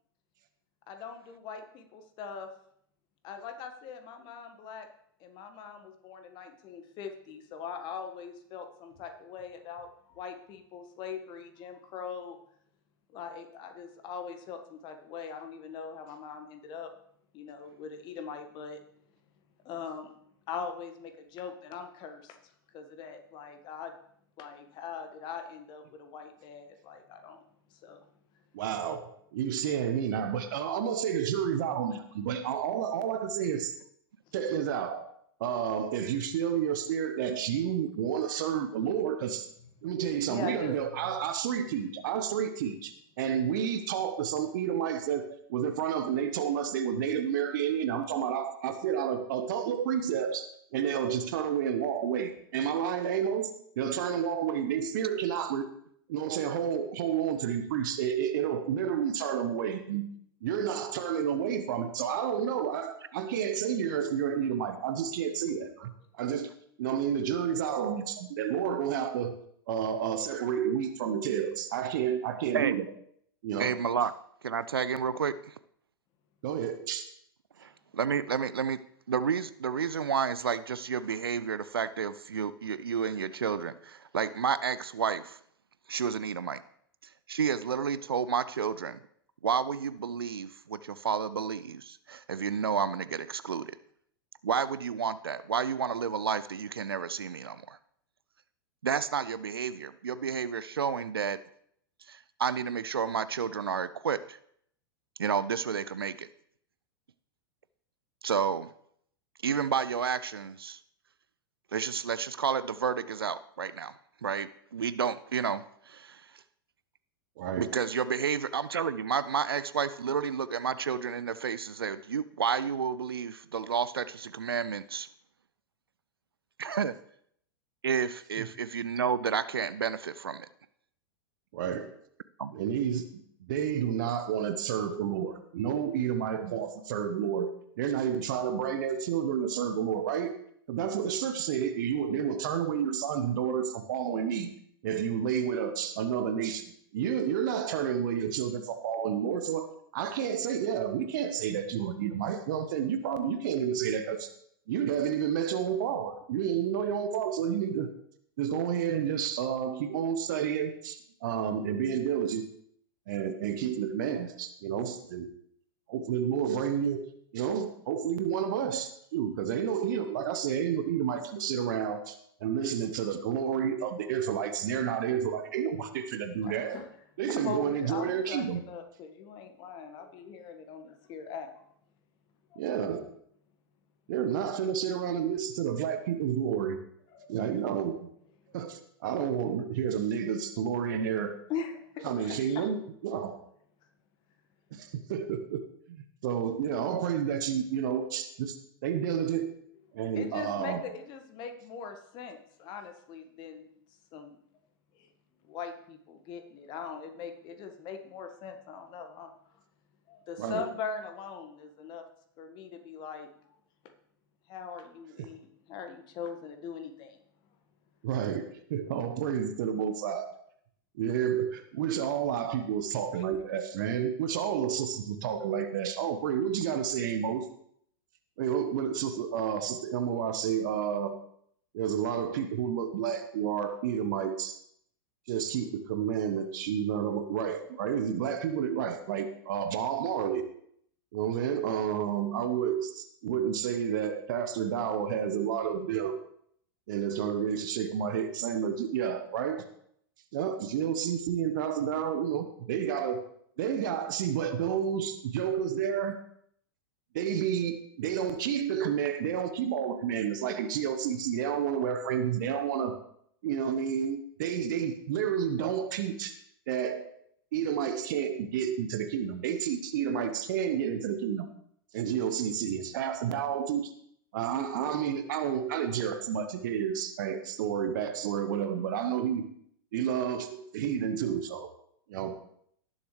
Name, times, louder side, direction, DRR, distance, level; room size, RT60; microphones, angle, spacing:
voice 1, 0.9-2.5 3.2-4.9 5.2-12.4 13.1-16.9 17.3-18.8 19.6-20.1 20.5-22.4 22.7-23.9 24.4-27.4 27.8-28.0 40.3-41.2 176.4-176.9 177.3-181.5 182.5-182.6 187.1-187.3 191.5-192.7 200.1-203.7 204.1-204.4 205.0-205.1 205.4-209.3 210.1-212.1 212.4-213.3 214.5-215.4 215.7-217.2 218.9-219.0 223.1-223.2, left 6 dB, 40° left, 7 dB, 1.6 m, -41 dB
voice 2, 28.5-29.0 29.3-33.7 34.3-35.1 35.4-39.4 39.8-55.7 56.1-60.1 60.4-65.9 66.2-66.5 66.8-69.3 69.7-72.8 73.4-73.7 76.4-77.1 117.4-117.7 128.4-128.5 131.5-131.9 132.5-140.3 140.7-144.5 144.8-146.6 146.9-149.7 149.9-154.3 154.7-157.9 158.4-162.4 163.1-165.3 165.9-167.0 167.3-172.1 172.4-176.8 177.2-178.6 182.6-183.0 184.1-186.8 187.3-188.1 188.5-191.3 192.0-193.3 194.7-195.6 195.9-198.6 198.8-199.5 199.9-200.8 210.4-210.6 215.2-215.3 218.0-220.3 220.9-227.4 228.4-231.1 231.7-234.6 235.3-240.4 241.1-246.2 246.9-249.6 250.3-253.2 253.6-256.2 257.1-263.0 263.4-266.3 266.7-267.1 267.5-271.5 271.9-273.9 274.3-279.5 279.9-281.7 282.1-282.4, right 9 dB, 55° right, 8 dB, 1.1 m, -30 dB
voice 3, 73.6-74.1 74.4-75.3 77.6-78.8 79.1-85.4 85.9-86.6 87.3-89.0 89.4-93.8 94.4-97.8 98.8-101.4 102.1-104.4 105.2-106.3 108.2-108.7 109.4-110.8 111.7-113.9 114.2-116.2 117.6-125.1 126.6-127.0 127.8-130.5 132.4-132.5, right 7 dB, 80° right, 16 dB, 0.4 m, -31 dB
18.0 x 7.1 x 3.2 m, 0.67 s
figure-of-eight pair, 95°, 12 cm